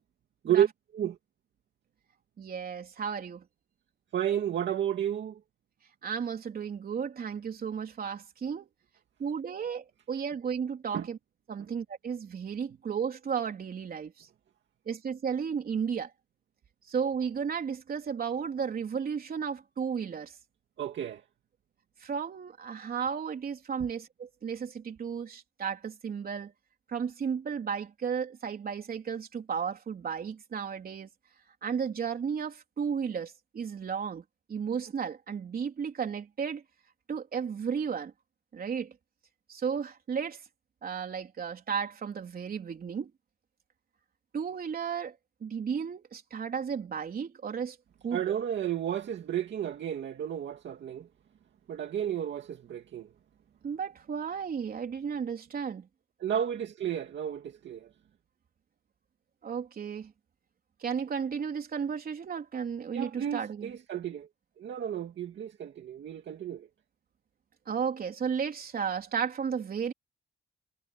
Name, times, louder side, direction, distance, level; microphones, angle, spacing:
voice 1, 2.4-3.4 6.0-8.7 9.2-11.2 11.5-14.3 14.9-16.1 16.9-20.3 22.0-26.5 26.9-31.1 31.6-34.2 34.5-36.6 37.1-38.1 38.5-38.9 39.5-40.4 40.8-43.1 44.3-45.2 45.4-47.8 48.0-48.4 53.6-55.9 59.4-60.1 60.8-63.7 67.7-69.9, right 6 dB, 45° right, 3.9 m, -34 dB
voice 2, 4.1-5.4 10.9-11.1 20.8-21.2 48.1-51.1 51.7-53.1 56.2-57.9 62.9-64.3 64.6-66.7, right 10 dB, 60° right, 2.2 m, -32 dB
cardioid pair, 145°, 21 cm